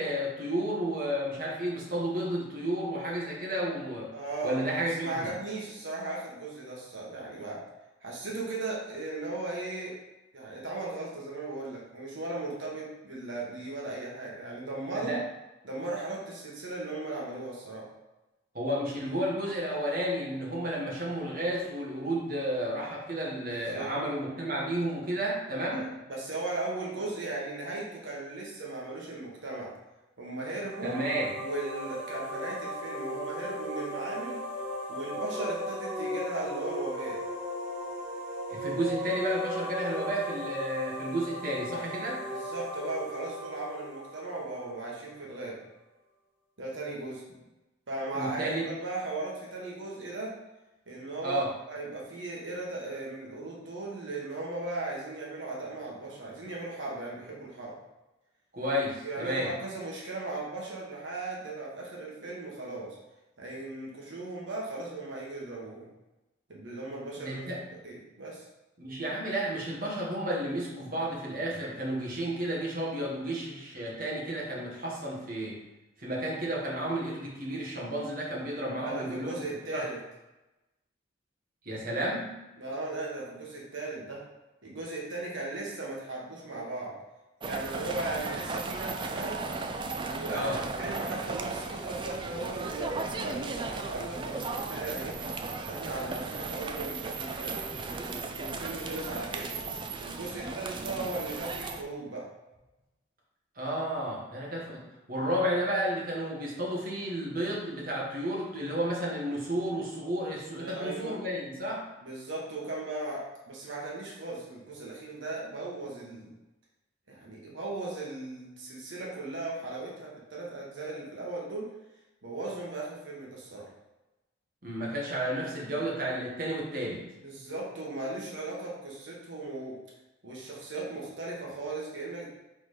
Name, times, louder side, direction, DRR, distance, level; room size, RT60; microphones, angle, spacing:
voice 1, 0.0-4.1 4.4-5.3 14.9-15.2 18.5-25.9 30.8-31.4 38.5-42.2 48.1-48.7 51.2-51.5 58.5-59.5 67.2-67.6 68.8-75.6 76.0-79.9 81.6-82.3 90.3-90.6 103.5-111.8 124.6-127.0, right 1 dB, 45° right, -4 dB, 1.6 m, -32 dB
voice 2, 4.1-4.6 5.0-7.6 8.0-9.9 10.3-15.2 15.6-17.9 23.5-23.9 25.7-29.7 30.2-31.0 31.4-34.4 34.9-37.2 42.3-45.6 46.6-47.2 47.9-50.3 50.9-51.4 51.7-57.8 59.0-63.0 63.4-65.9 66.5-67.4 67.8-68.4 78.8-80.0 82.6-84.2 84.6-86.9 87.4-89.4 89.9-95.2 95.7-97.6 98.2-99.5 100.0-102.2 110.6-111.2 112.0-116.3 117.1-121.7 122.2-123.7 127.2-129.8 130.2-132.3, right 2 dB, 65° right, -3 dB, 1.3 m, -37 dB
sound 1, 30.5-45.1, equal, 5° right, 1.3 m, -36 dB
sound 2, 87.4-101.8, right 3 dB, 25° right, 0.4 m, -36 dB
4.9 x 4.4 x 4.3 m, 1.0 s
head